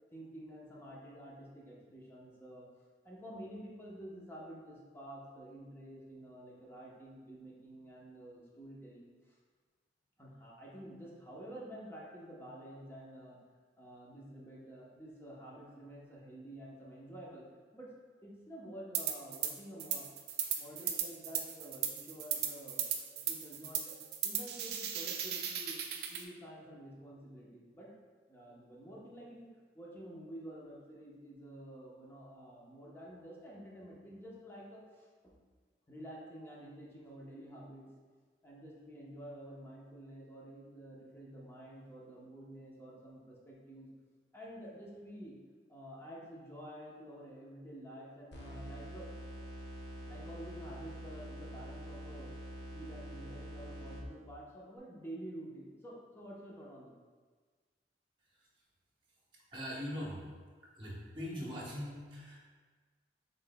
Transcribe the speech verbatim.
thinking and some arti- artistic expressions. Uh, and for many people, this, this habit just sparks the interest in uh, like writing, filmmaking, and uh, storytelling. And ho- I think just however when practice the balance and uh, uh, this rebate uh, this uh, habits remains uh, healthy and some enjoyable, but it's the what uh, watching a mo- moderation that uh, ensures uh, it does not interfere with productivity, sleep, and some responsibilities. But uh, the one more thing, like it watching a movies or a web series is uh, you know uh, more than just entertainment. It's just like a relaxing and enriching our daily habits, and just we enjoy our mindfulness or in the refresh the minds or the moodness or some perspectives, and just we uh, adds a joy to our everyday lives. And uh, like uh, like how these habits uh, is the balance of uh, each and inherent or positive parts of our daily routine. So so what's your thought on this? Uh, you know, like binge watching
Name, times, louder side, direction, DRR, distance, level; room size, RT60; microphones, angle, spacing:
voice 1, 0.1-2.7 3.0-9.4 10.2-13.4 13.8-17.5 17.7-17.9 18.2-20.1 20.6-24.0 24.2-25.8 26.1-27.9 28.3-29.5 29.7-35.3 35.9-37.9 38.4-43.9 44.3-45.4 45.7-49.1 50.0-52.4 52.7-56.9, right 1 dB, 15° left, -5 dB, 0.8 m, -50 dB
sound 1, 18.9-19.5 19.8-26.2, right 9 dB, 60° right, 0.4 m, -36 dB
sound 2, 48.3-54.4, equal, 65° left, 0.8 m, -46 dB
voice 2, 59.5-60.2 60.8-62.5, equal, 25° right, -5 dB, 1.1 m, -41 dB
6.0 x 3.8 x 2.2 m, 1.5 s
head